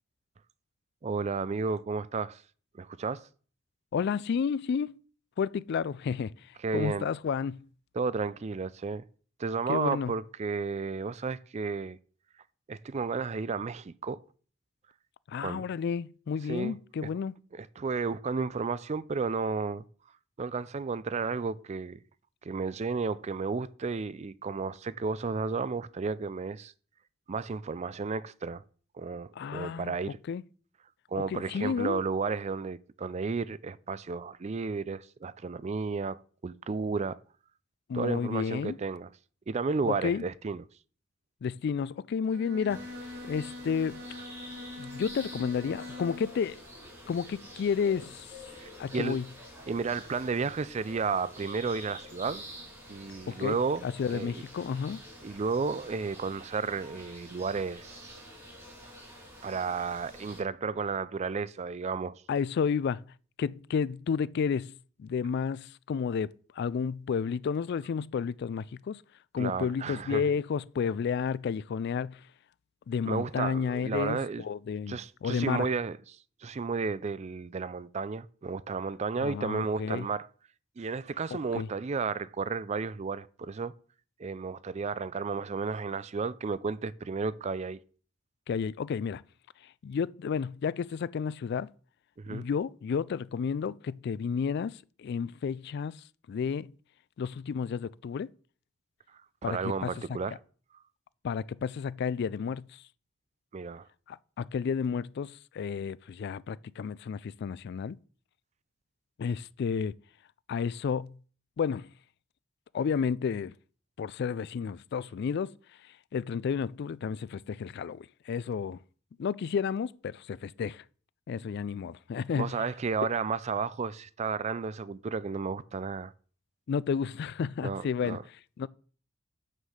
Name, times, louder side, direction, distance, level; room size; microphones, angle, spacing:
voice 1, 1.0-2.4 2.7-3.3 6.6-7.1 8.0-9.0 9.4-12.0 12.7-14.2 15.4-15.6 16.5-17.1 17.5-19.8 20.4-22.0 22.4-26.7 27.3-28.6 28.9-30.2 31.1-37.2 37.9-39.1 39.5-40.6 48.5-49.2 49.7-52.4 52.9-54.4 55.2-58.2 59.4-62.2 69.4-70.2 73.1-74.4 74.9-76.0 76.4-80.3 80.8-83.7 84.2-87.8 92.2-92.4 99.4-100.3 103.5-103.9 122.4-126.1 127.6-128.2, right 4 dB, 35° right, 0.4 m, -33 dB
voice 2, 3.9-5.0 5.4-7.6 9.7-10.1 15.3-17.3 29.4-30.0 30.3-30.4 31.2-32.0 37.9-38.8 39.9-40.2 41.4-42.9 43.2-44.0 44.8-46.6 47.1-48.4 48.8-49.3 53.3-55.0 62.3-63.1 63.4-64.7 65.0-69.0 69.3-72.2 72.9-75.7 79.2-80.1 81.3-81.7 88.5-89.2 89.6-91.7 92.3-96.7 97.2-98.3 99.4-99.9 101.2-102.8 104.1-108.0 109.2-110.0 110.5-111.1 111.6-111.9 112.7-113.5 114.0-115.5 115.8-118.8 119.2-120.8 121.3-122.5 126.7-128.7, left 6 dB, 55° left, 0.3 m, -31 dB
Bowed string instrument, 42.2-46.4, left 2 dB, 55° right, 1.6 m, -43 dB
sound 1, 42.7-60.4, equal, 15° right, 3.4 m, -48 dB
7.3 x 6.5 x 6.4 m
head